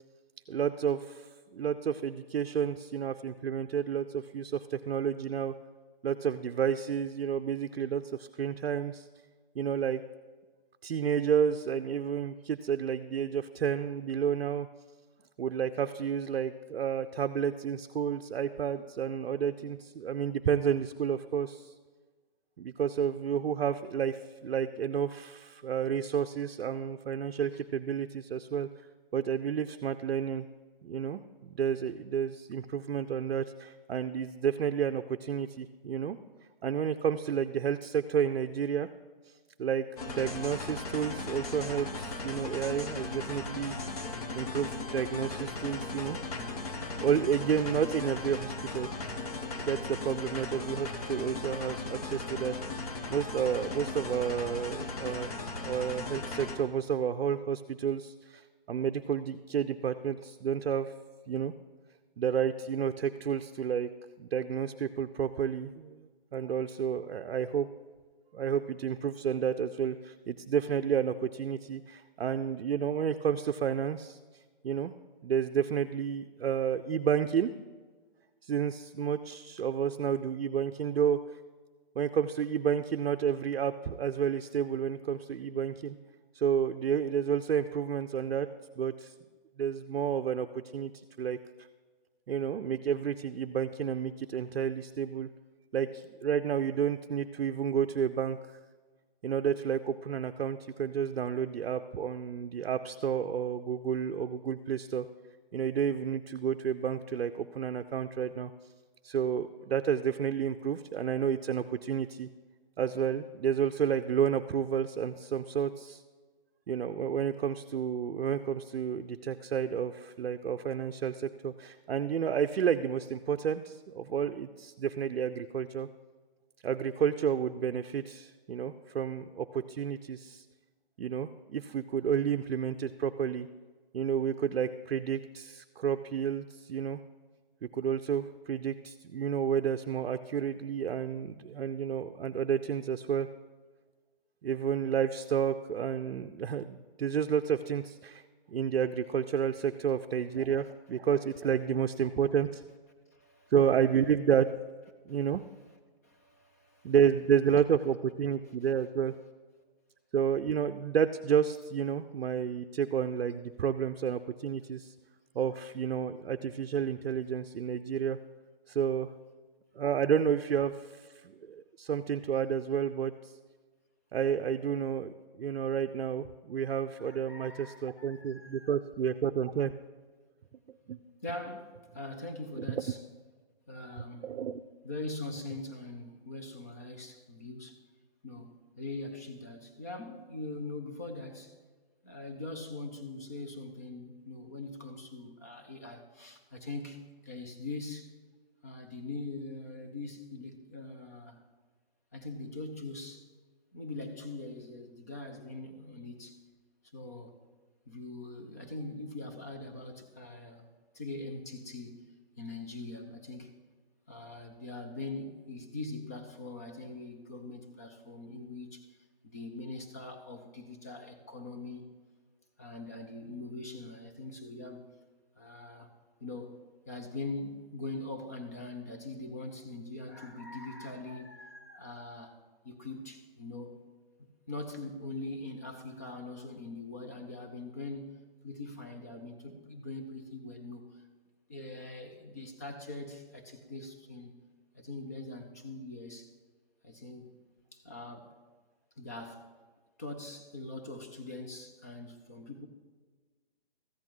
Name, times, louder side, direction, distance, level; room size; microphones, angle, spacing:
voice 1, 0.5-5.5 6.0-9.1 9.6-10.0 10.8-14.7 15.4-21.7 22.6-28.7 29.1-30.5 30.8-36.2 36.6-38.9 39.3-39.4 39.6-43.8 44.3-46.2 47.0-48.9 49.6-52.8 53.1-60.9 61.3-61.5 62.2-63.9 64.2-67.7 68.3-74.2 74.6-74.9 75.2-77.5 78.4-81.2 82.0-86.0 86.3-88.5 88.8-89.1 89.6-90.9 91.2-91.4 92.3-95.3 95.7-98.4 99.2-105.1 105.5-108.5 109.0-112.3 112.8-116.0 116.7-125.9 126.6-130.4 131.0-133.5 133.9-137.0 137.7-143.3 144.4-148.2 148.5-152.6 153.5-154.5 155.1-155.4 156.8-159.2 160.1-164.9 165.4-168.2 168.7-169.1 169.7-173.3 174.1-179.7 180.9-181.0 182.6-182.8 184.2-184.6, right 8 dB, 85° right, 0.5 m, -30 dB
sound 1, 40.0-56.6, left 3 dB, 40° left, 1.0 m, -37 dB
voice 2, 153.1-153.5 155.1-155.3 156.0-156.9 158.6-158.7 177.0-178.8 181.2-183.0 183.7-184.3 184.8-187.8 188.2-191.6 192.0-198.1 198.6-201.4 202.1-203.3 203.7-206.4 206.9-207.4 207.9-210.7 210.9-212.1 212.4-213.5 214.1-219.0 219.2-221.9 222.6-224.9 225.4-225.9 226.2-233.9 234.5-241.0 241.5-244.4 244.7-246.3 246.8-247.3 247.7-248.3 249.0-249.5 250.0-252.7, left 2 dB, 15° left, 0.4 m, -42 dB
14.0 x 8.4 x 3.0 m
hypercardioid pair, 155°, 29 cm